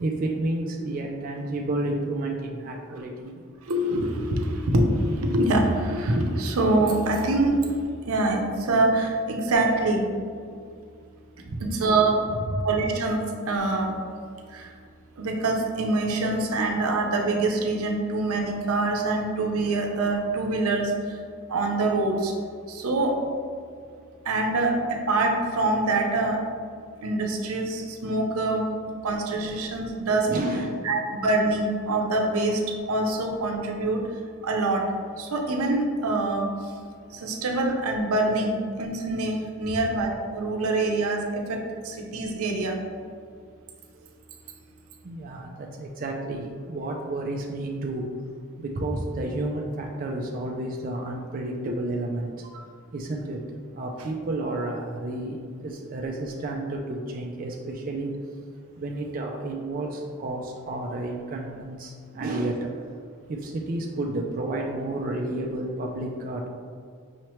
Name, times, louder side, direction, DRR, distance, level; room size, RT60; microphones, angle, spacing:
voice 1, 0.0-3.3 11.6-11.7 12.0-12.1 12.3-12.4 30.3-30.7 45.0-46.4 46.7-48.0 48.6-52.3 52.9-53.4 53.8-55.4 55.6-58.1 58.8-59.9 60.2-62.7 63.3-66.5, right 2 dB, 40° right, 0 dB, 0.3 m, -31 dB
voice 2, 3.7-7.7 8.1-10.0 11.6-12.3 12.6-13.9 14.5-14.7 15.2-20.9 21.5-22.3 22.7-23.2 24.3-26.4 27.0-28.7 29.0-30.3 30.8-34.1 34.4-34.9 35.2-36.5 37.1-42.8 51.6-51.7 54.0-54.1, right 2 dB, 85° right, 2 dB, 0.6 m, -25 dB
5.6 x 3.1 x 3.0 m, 2.2 s
head